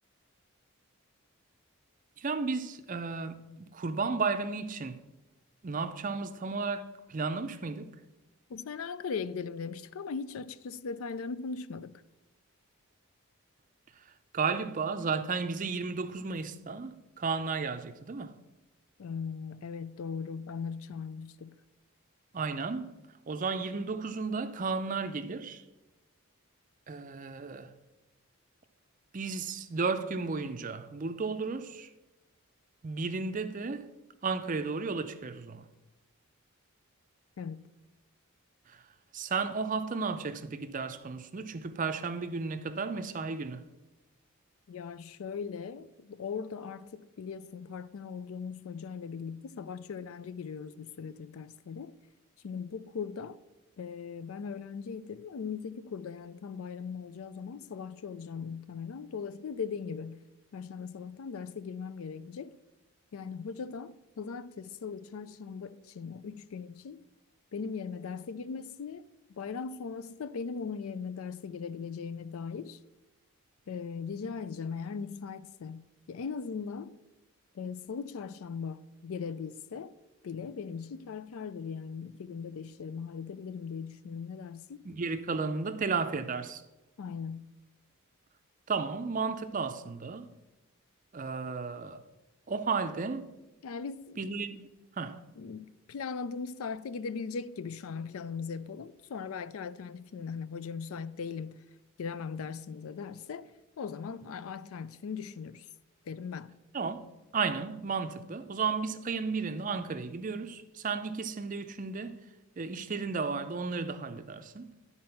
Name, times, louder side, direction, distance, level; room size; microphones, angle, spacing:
voice 1, 2.2-5.0 5.6-7.9 14.3-18.3 22.3-22.9 23.3-25.6 26.9-27.7 29.1-31.9 32.8-33.9 34.2-35.7 38.7-38.8 39.1-43.6 84.8-86.6 88.7-90.3 91.1-92.0 92.5-93.3 94.2-94.7 95.0-95.2 106.7-107.1 107.3-112.2 112.6-114.7, right 4 dB, 35° right, 0.5 m, -33 dB
voice 2, 8.5-12.0 19.0-21.6 37.4-37.7 44.7-52.0 52.4-53.4 53.8-60.2 60.5-62.6 63.1-67.0 67.5-72.8 73.7-77.0 77.5-80.0 80.2-84.9 87.0-87.5 93.6-94.2 95.4-101.7 102.0-105.7 106.1-106.5, left 5 dB, 70° left, 0.4 m, -39 dB
10.5 x 4.2 x 5.7 m
head